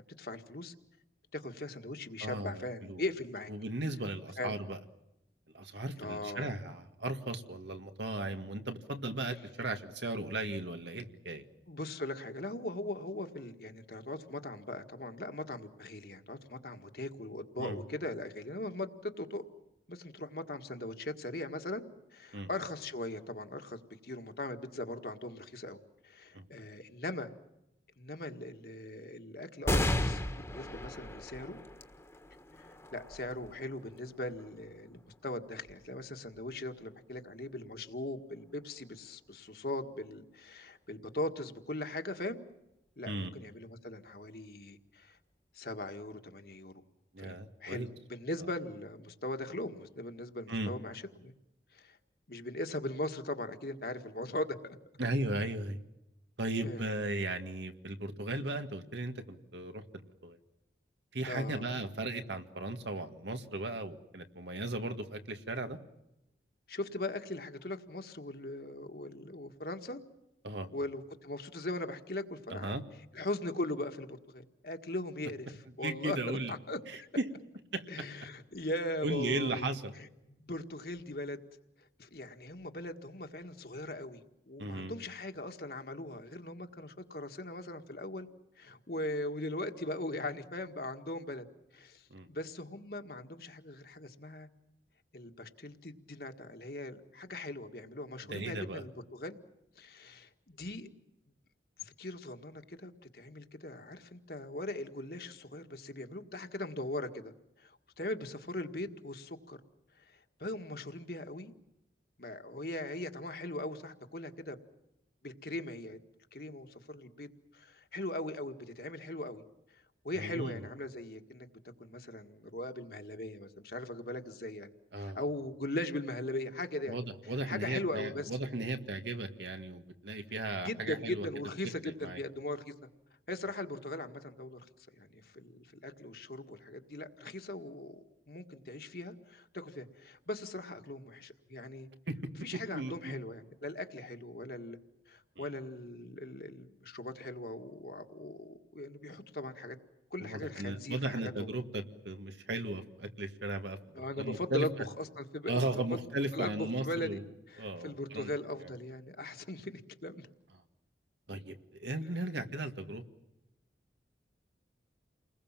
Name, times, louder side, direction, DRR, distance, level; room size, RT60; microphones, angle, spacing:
voice 1, 0.2-0.7 1.3-3.5 4.4-4.6 6.0-6.5 11.7-19.4 19.9-21.8 22.1-27.3 28.0-31.6 32.6-42.4 43.0-45.2 45.5-46.7 47.2-51.3 51.7-52.0 52.3-54.8 56.6-56.8 61.3-61.7 66.7-70.0 70.7-72.7 73.1-77.1 77.9-79.7 80.3-81.4 82.0-88.3 88.6-91.4 91.7-92.0 92.3-94.5 95.1-99.4 99.8-100.9 101.8-107.3 107.6-109.6 110.4-111.5 112.2-114.6 115.2-116.0 116.3-119.4 120.0-121.5 121.8-124.7 125.0-127.0 127.5-128.3 130.6-132.7 133.3-134.7 134.9-141.9 142.4-144.8 145.1-149.8 150.1-151.5 153.9-154.7 155.0-156.0 156.3-157.2 157.5-160.3, left 1 dB, 55° left, 6 dB, 1.8 m, -40 dB
voice 2, 2.2-3.0 3.5-4.8 5.5-11.4 17.6-17.8 22.3-22.5 26.3-26.5 43.1-43.3 47.1-47.9 50.5-50.7 55.0-55.8 56.4-60.4 61.1-65.8 70.4-70.7 72.5-72.8 75.8-76.5 76.9-77.0 77.7-77.8 79.0-79.9 84.6-85.0 92.1-92.3 98.3-98.8 120.1-120.6 124.9-125.2 126.9-131.3 131.8-132.2 142.1-142.2 142.7-143.2 145.4-145.5 150.2-154.7 155.5-157.2 157.6-158.3 161.3-163.0, right 2 dB, 80° right, 7 dB, 2.0 m, -37 dB
sound 1, 29.6-36.5 37.1-37.2 38.4-38.9, left 1 dB, 15° left, 1.5 m, -37 dB
29.5 x 20.5 x 7.5 m, 0.88 s
head